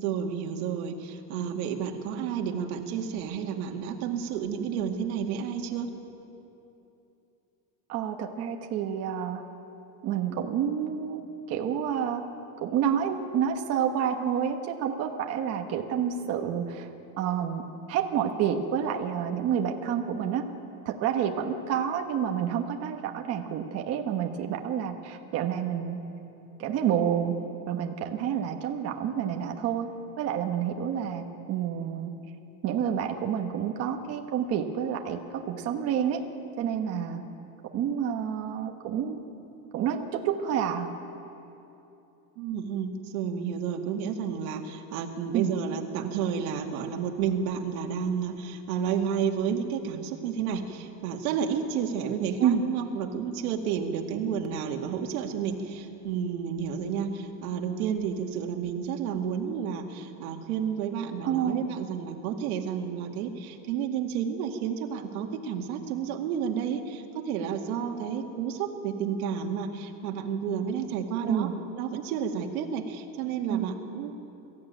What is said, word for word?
Rồi, mình hiểu rồi. À, vậy bạn có ai để mà bạn chia sẻ hay là bạn đã tâm sự những cái điều như thế này với ai chưa? Ờ, Thực ra thì, ờ, mình cũng, kiểu, ơ, cũng nói nói sơ qua thôi á, chứ không có phải là, kiểu, tâm sự, ờm, hết mọi việc với lại, ờ, những người bạn thân của mình á. Thật ra thì vẫn có nhưng mà mình hông có nói rõ ràng cụ thể, mà mình chỉ bảo là dạo này mình cảm thấy buồn, rồi mình cảm thấy là trống rỗng này này nọ thôi. Với lại là mình hiểu là, ừm, những người bạn của mình cũng có cái công việc với lại có cuộc sống riêng ấy, cho nên là cũng, ơ, cũng cũng nói chút chút thôi à. Ừm, ừm, rồi, mình hiểu rồi. Có nghĩa rằng là, à, bây Ừm, giờ là tạm thời là, gọi là, một mình bạn là đang, a, à, loay hoay với những cái cảm xúc như thế này và rất là ít chia sẻ với người khác, ừm, đúng không? Và cũng chưa tìm được cái nguồn nào để mà hỗ trợ cho mình. Ừm, mình hiểu rồi nha. À, đầu tiên thì thực sự là mình rất là muốn là, à, khuyên với bạn và ờ, nói với bạn rằng là có thể rằng là cái cái nguyên nhân chính mà khiến cho bạn có cái cảm giác trống rỗng như gần đây ấy, có thể là do cái cú sốc về tình cảm mà mà bạn vừa mới đang trải qua đó. ừm, Nó vẫn chưa được giải quyết này, cho nên là ừm, bạn cũng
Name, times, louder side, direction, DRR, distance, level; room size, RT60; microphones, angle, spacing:
voice 1, 0.0-5.9 42.4-71.5 71.8-74.2, right 7 dB, 90° right, 3 dB, 2.2 m, -31 dB
voice 2, 7.9-9.4 10.0-11.2 11.5-12.2 12.6-16.9 17.2-17.6 17.9-20.5 20.8-26.0 26.6-27.4 27.7-29.9 30.2-32.1 32.6-36.2 36.6-37.2 37.7-39.2 39.7-40.9 45.3-45.5 52.4-52.6 61.2-61.6 71.2-71.6 73.5-73.7, right 8 dB, 35° right, 3 dB, 1.2 m, -29 dB
23.0 x 14.0 x 9.1 m, 2.9 s
cardioid pair, 175°, 42 cm